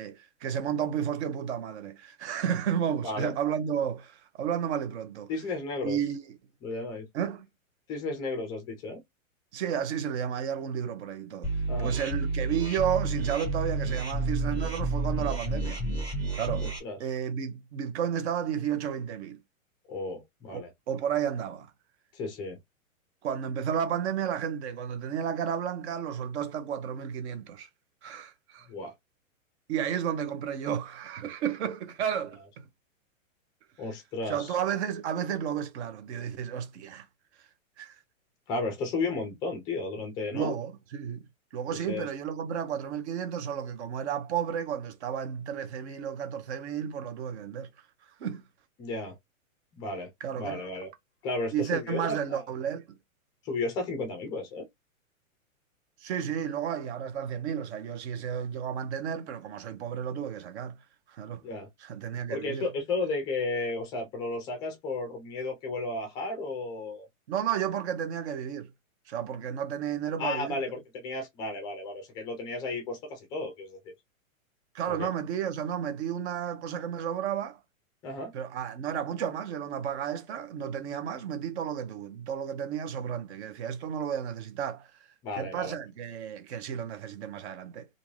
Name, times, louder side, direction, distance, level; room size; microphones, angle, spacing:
voice 1, 0.0-5.3 5.8-6.4 7.1-7.5 9.5-11.5 11.8-15.8 16.3-16.7 17.0-19.4 20.5-21.7 23.2-27.7 28.0-28.7 29.7-32.7 34.3-37.1 37.8-38.0 40.3-41.3 41.5-47.7 48.2-48.4 50.2-50.6 51.5-53.0 56.0-60.8 61.1-61.4 61.8-62.7 67.3-68.7 69.1-70.6 74.7-77.6 78.3-84.9 85.4-87.9, right 8 dB, 55° right, 0.8 m, -32 dB
voice 2, 3.0-3.3 5.3-6.0 6.6-7.1 7.9-9.0 11.7-11.9 16.6-17.0 19.9-20.7 22.1-22.6 28.7-28.9 33.8-34.5 38.5-40.5 41.8-42.1 48.8-49.2 49.7-50.9 51.2-52.4 53.4-54.7 61.4-61.7 62.3-67.1 70.2-73.9 74.9-75.1 78.0-78.3 85.2-85.8, left 3 dB, 10° left, 0.4 m, -33 dB
sound 1, 11.4-16.8, right 2 dB, 10° right, 0.7 m, -30 dB
2.6 x 2.5 x 3.1 m
hypercardioid pair, 140°, 42 cm